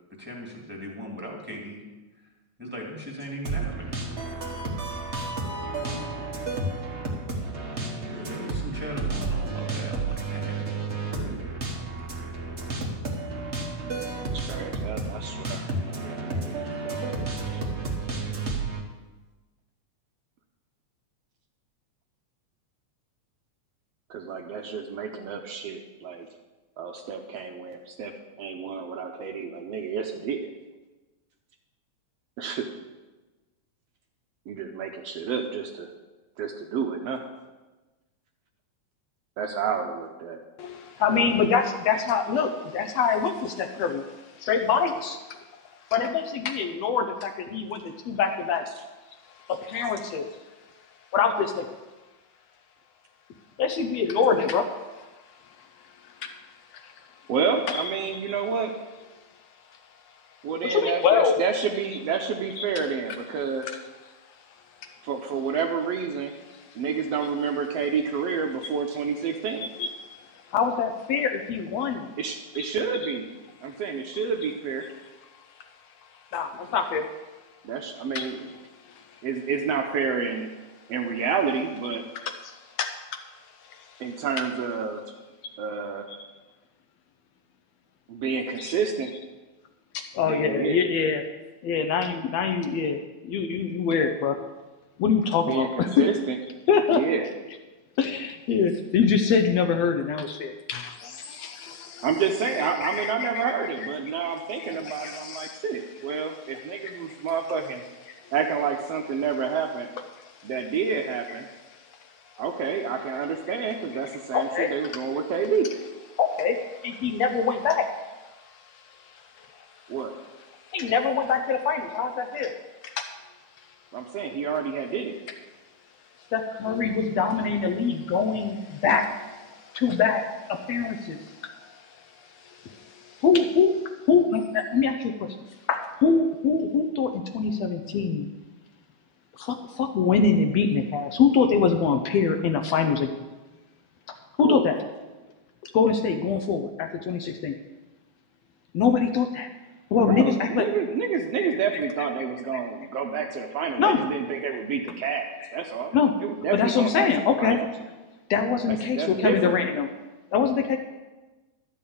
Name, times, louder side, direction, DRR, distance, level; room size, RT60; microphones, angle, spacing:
voice 1, 0.2-1.8 2.6-3.9 8.0-10.7 11.0-11.9, equal, 5° right, -3 dB, 1.6 m, -38 dB
sound 1, 3.4-18.8, right 3 dB, 40° right, 0.9 m, -31 dB
voice 2, 5.9-6.3 14.3-17.5 24.1-26.3 26.8-28.1 28.4-30.5 32.4-32.7 34.5-35.9 36.4-37.2 39.4-40.4 41.1-41.3 57.3-58.7 60.4-63.7 65.0-66.3 66.7-69.7 72.2-73.3 73.6-74.9 77.6-78.5 79.2-80.5 80.9-82.0 84.0-85.0 85.6-86.1 88.1-89.1 90.2-90.8 95.4-96.4 96.9-97.2 102.0-107.8 108.3-109.9 110.4-111.5 112.4-115.7 119.9-120.1 123.9-125.2 144.4-144.7 150.0-155.9 156.2-157.7 158.7-159.6, right 6 dB, 70° right, 3 dB, 1.6 m, -29 dB
voice 3, 40.6-44.0 44.4-45.4 45.9-48.6 49.5-50.3 51.1-51.7 53.6-54.6 56.7-56.9 57.7-57.8 60.6-61.3 62.6-62.7 69.8-69.9 70.5-72.1 74.2-74.3 76.3-77.1 78.1-78.3 82.4-83.2 83.7-83.9 88.6-88.8 89.9-91.2 91.6-93.0 93.2-94.4 95.0-96.0 96.7-97.0 98.0-102.1 102.8-103.4 104.6-105.6 107.1-107.2 108.2-108.3 114.3-114.7 116.1-118.0 119.1-119.5 120.7-122.5 122.8-123.0 126.3-131.8 132.4-133.8 134.1-135.3 135.7-138.3 139.4-143.1 144.4-144.8 145.7-147.5 148.7-149.5 149.9-150.7 153.8-154.0 155.9-156.1 156.5-157.6 158.3-159.9 160.3-160.8, left 6 dB, 75° left, 6 dB, 1.7 m, -24 dB
12.0 x 5.5 x 8.4 m, 1.2 s
omnidirectional pair, 3.3 m